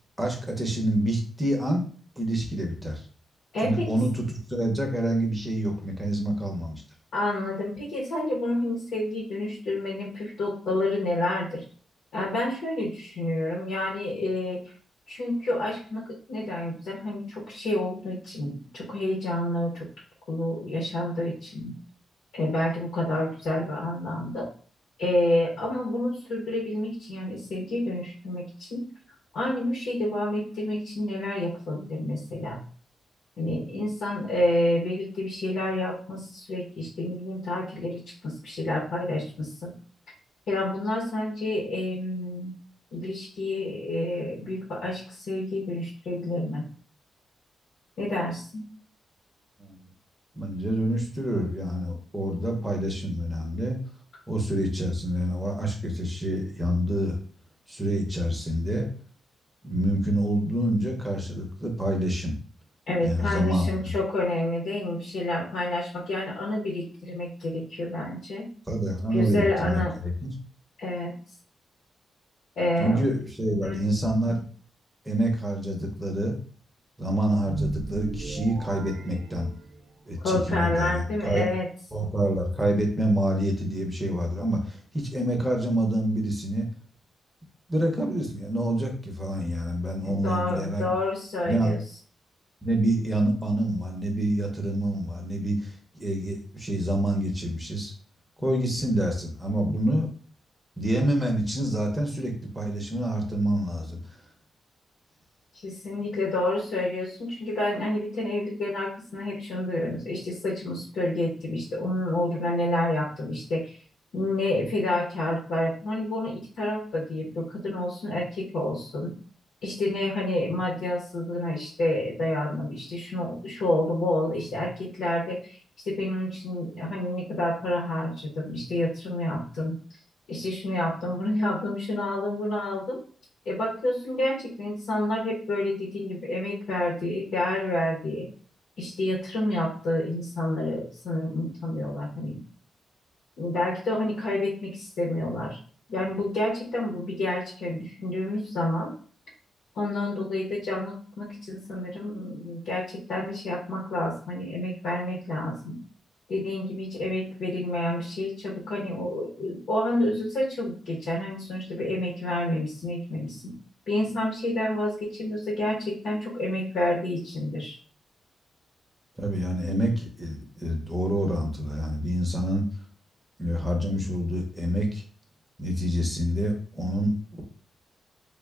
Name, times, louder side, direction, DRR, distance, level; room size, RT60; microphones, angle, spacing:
voice 1, 0.2-1.8 2.2-3.0 3.6-6.8 49.6-49.8 50.4-53.8 54.3-57.2 57.7-58.9 59.6-62.4 63.0-63.7 68.7-70.3 72.8-74.4 75.1-76.3 77.0-79.5 80.1-81.5 81.9-86.7 87.7-90.9 91.5-91.7 92.6-97.9 98.4-100.1 100.8-104.0 169.2-172.6 173.4-175.0 175.6-177.4, right 1 dB, 5° right, 1 dB, 0.7 m, -27 dB
voice 2, 3.5-4.0 7.1-11.6 12.1-14.7 15.1-19.9 20.3-21.8 22.3-24.5 25.0-28.9 29.3-32.6 33.4-39.8 40.5-42.6 42.9-46.7 48.0-48.7 62.9-68.5 69.1-69.9 70.8-71.2 72.6-73.0 73.5-74.0 80.2-81.7 90.0-91.8 105.6-113.8 114.1-119.2 119.6-125.6 125.8-129.8 130.3-133.0 133.5-138.3 138.8-142.4 143.4-145.6 145.9-148.9 149.7-155.8 156.3-163.5 163.9-167.8, left 1 dB, 75° left, -2 dB, 0.8 m, -29 dB
sound 1, 77.4-80.0, right 3 dB, 85° right, 0.4 m, -35 dB
3.4 x 2.2 x 3.5 m, 0.43 s
wide cardioid pair, 155°, 0 cm